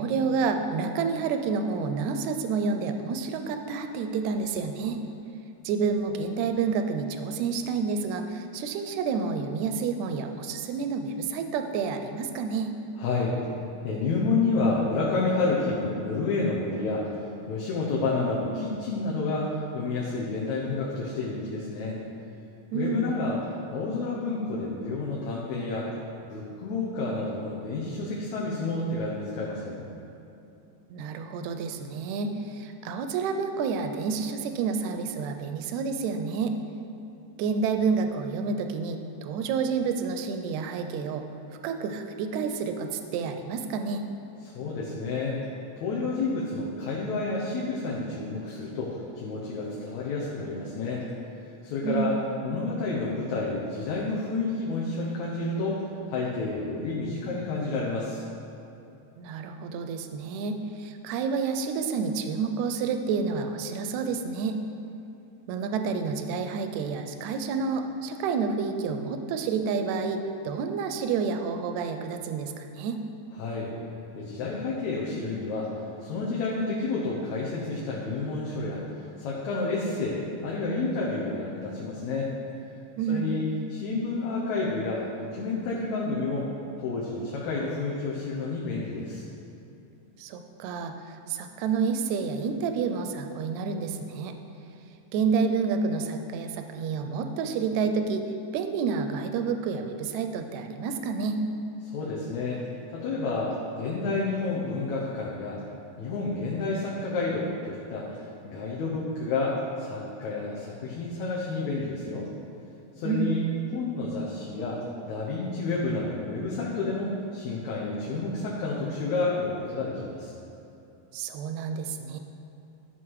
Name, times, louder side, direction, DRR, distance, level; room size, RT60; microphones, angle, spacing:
voice 1, 0.0-5.0 5.6-12.7 22.7-23.1 30.9-36.5 37.4-41.2 41.6-44.0 51.8-52.1 59.2-64.6 65.5-73.0 83.0-83.3 90.2-90.9 91.3-94.3 95.1-98.2 98.5-101.4 113.0-113.3 121.1-122.2, right 5 dB, 80° right, 7 dB, 2.0 m, -29 dB
voice 2, 13.0-13.4 13.8-17.1 17.5-22.0 22.7-23.4 23.7-25.9 26.2-29.9 44.5-45.4 45.8-51.1 51.6-52.2 52.4-58.2 73.4-73.7 74.1-82.3 83.1-86.5 86.8-89.2 101.9-102.6 102.9-105.6 106.0-112.3 113.0-113.4 113.7-120.3, left 3 dB, 80° left, -5 dB, 2.4 m, -30 dB
12.0 x 6.2 x 4.7 m, 2.8 s
omnidirectional pair, 3.3 m